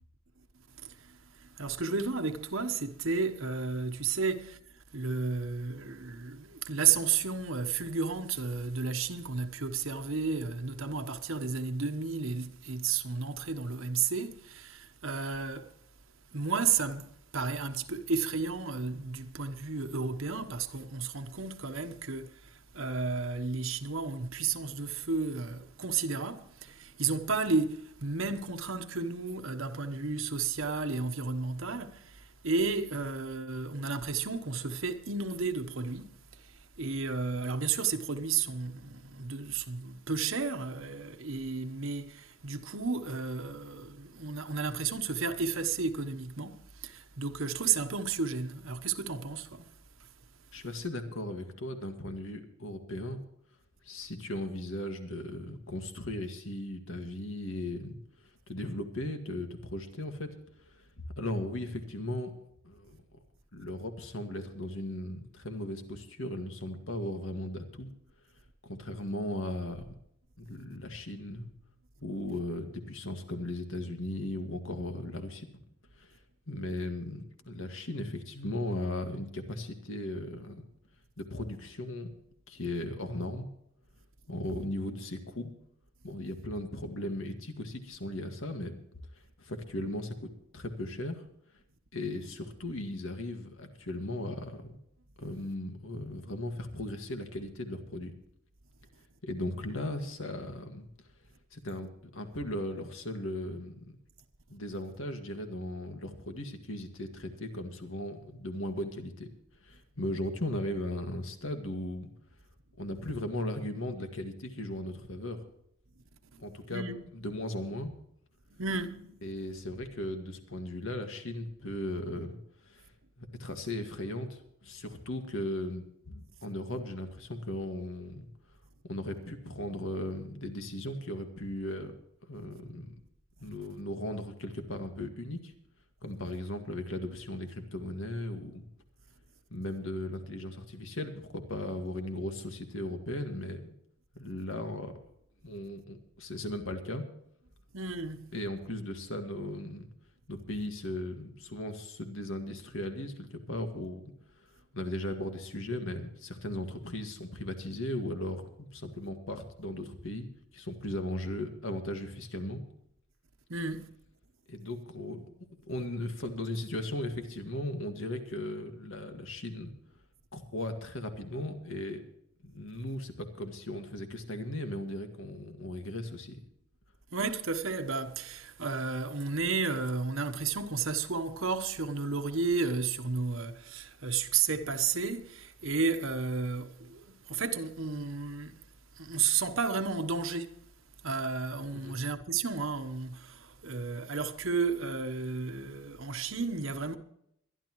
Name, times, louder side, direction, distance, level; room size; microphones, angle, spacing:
voice 1, 0.8-4.6 4.9-15.7 16.3-49.7 116.3-117.0 118.6-119.2 147.7-148.3 163.5-163.9 177.1-188.6 189.0-190.5 191.0-197.0, right 5 dB, 70° right, 1.1 m, -32 dB
voice 2, 50.5-53.2 53.8-58.0 58.5-60.3 60.7-60.8 61.2-62.3 62.6-63.0 63.5-67.9 68.6-69.9 70.4-71.5 72.0-75.5 76.0-76.2 76.5-80.6 81.2-82.1 82.5-83.5 84.3-85.5 86.0-88.8 89.4-91.2 91.9-94.8 95.2-98.1 99.2-100.9 101.5-104.0 104.5-109.3 109.6-112.1 112.7-115.4 116.4-116.9 117.1-117.9 119.2-122.4 122.6-122.9 123.2-128.3 128.8-131.9 132.3-133.0 133.4-135.5 136.0-138.7 139.5-143.7 144.1-144.9 145.4-147.0 148.3-149.9 150.3-154.1 154.4-160.3 160.5-162.6 164.5-165.2 165.7-169.7 170.3-172.0 172.4-176.4 191.7-192.0, left 1 dB, 70° left, 1.9 m, -37 dB
22.0 x 12.0 x 3.1 m
head